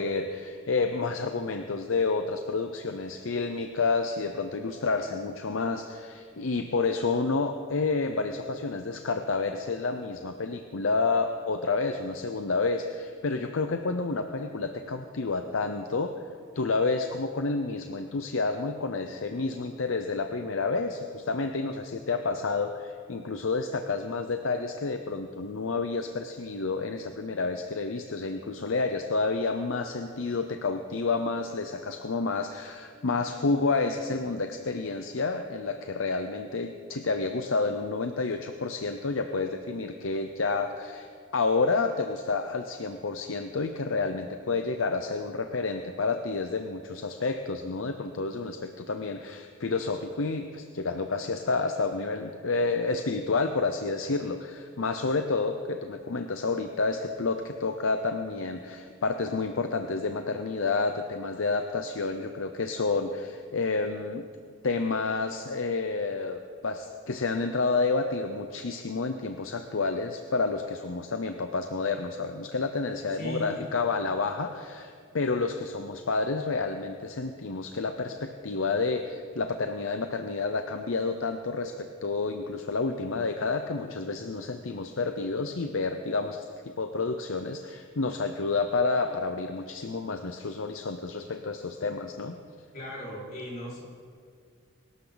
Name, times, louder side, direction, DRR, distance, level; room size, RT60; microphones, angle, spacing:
voice 1, 0.0-16.3 16.5-64.2 64.6-81.8 82.0-86.4 86.8-92.3, left 3 dB, 70° left, 6 dB, 0.7 m, -29 dB
voice 2, 73.1-74.0 92.7-93.8, equal, 45° left, -6 dB, 5.0 m, -38 dB
24.0 x 13.0 x 4.0 m, 2.2 s
head